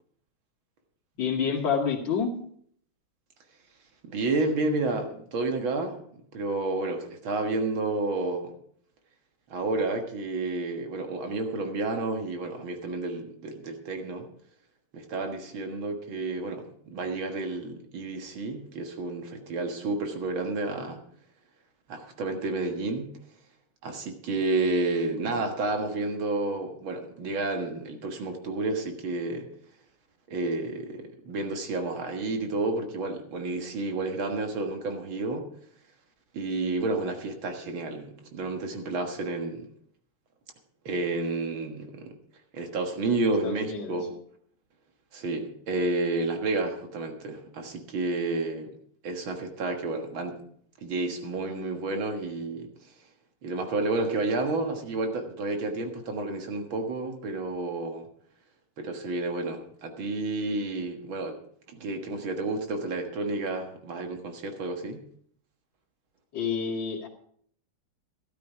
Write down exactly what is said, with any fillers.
Bien, bien, Pablo, ¿y tú? Bien, bien, mira, todo bien acá, pero bueno, estaba viendo ahora que, bueno, amigos colombianos y, bueno, amigos también del, del, del tecno, me estaban diciendo que, bueno, va a llegar el E D C, que es un festival súper, súper grande a, a justamente Medellín. Así que, nada, estábamos viendo, bueno, llegan el próximo octubre, así que eh, viendo si íbamos a ir y todo, porque igual, bueno, E D C igual es grande, nosotros nunca hemos ido. Y bueno, es una fiesta genial. Normalmente siempre la hacen en, en, en Estados En Unidos, en Estados Unidos, México, sí. sí, eh, en Las Vegas justamente. Así que es una fiesta que, bueno, van D Js muy, muy buenos y, y lo más probable, bueno, es que vayamos, así que igual ta- todavía queda tiempo, estamos organizando un poco, pero, pero se viene bueno. A ti, bueno, ¿qué, qué- qué música te gusta? ¿Te gusta la electrónica? ¿Vas a algún concierto o algo así? Eh,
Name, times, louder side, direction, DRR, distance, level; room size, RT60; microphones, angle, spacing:
voice 1, 1.2-2.3 43.2-43.9 66.3-67.1, left 6 dB, 60° left, -1 dB, 2.8 m, -28 dB
voice 2, 4.0-6.0 6.3-8.6 9.5-14.3 14.9-21.0 21.9-23.1 23.8-29.5 30.3-35.5 36.3-39.7 40.9-42.2 42.5-44.2 45.1-48.7 49.0-50.4 50.8-52.7 53.4-58.1 58.8-61.4 61.7-65.0, right 3 dB, 70° right, 5 dB, 2.3 m, -30 dB
13.0 x 12.5 x 4.8 m, 0.63 s
omnidirectional pair, 2.3 m